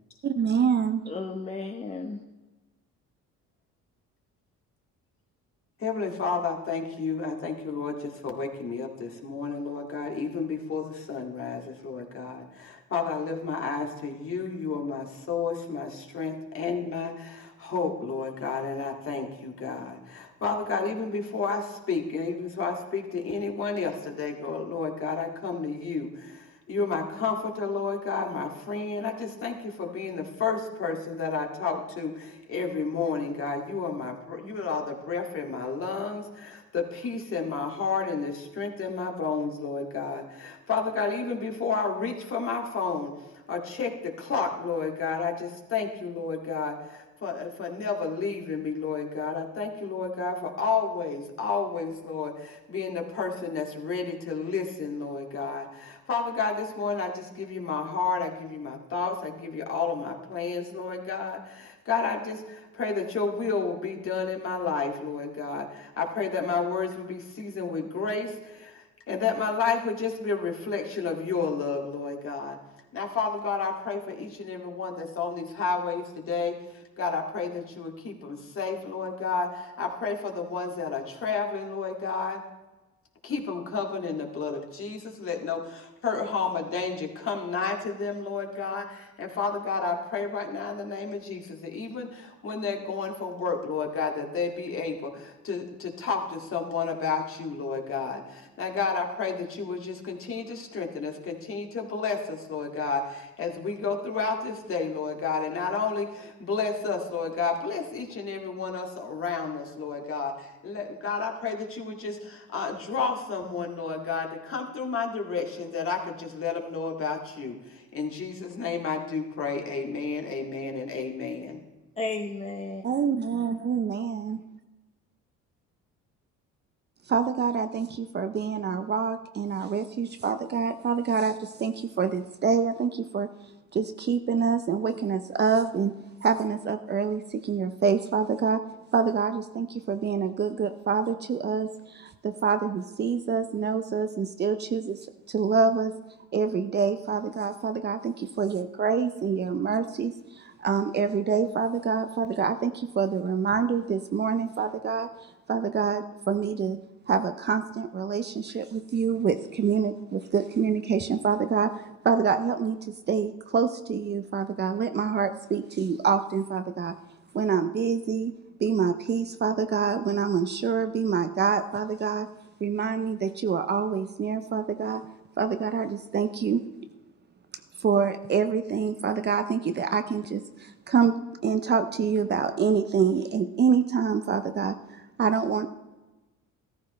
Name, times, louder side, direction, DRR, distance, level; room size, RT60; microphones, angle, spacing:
voice 1, 0.2-1.0 122.8-124.4 127.1-133.3 133.7-135.9 136.2-138.6 138.9-145.0 145.3-145.9 146.3-155.1 155.5-156.8 157.1-161.7 162.0-166.9 167.3-168.3 168.6-172.3 172.6-175.0 175.4-176.6 177.8-181.2 181.4-185.7, right 6 dB, 35° right, 10 dB, 0.6 m, -26 dB
voice 2, 1.1-2.2 122.0-122.8, left 3 dB, 20° left, 2 dB, 1.0 m, -33 dB
voice 3, 5.8-43.1 43.5-72.6 72.9-82.4 83.2-121.6, left 5 dB, 45° left, 2 dB, 2.1 m, -31 dB
14.0 x 14.0 x 3.1 m, 1.1 s
cardioid pair, 110°, 31 cm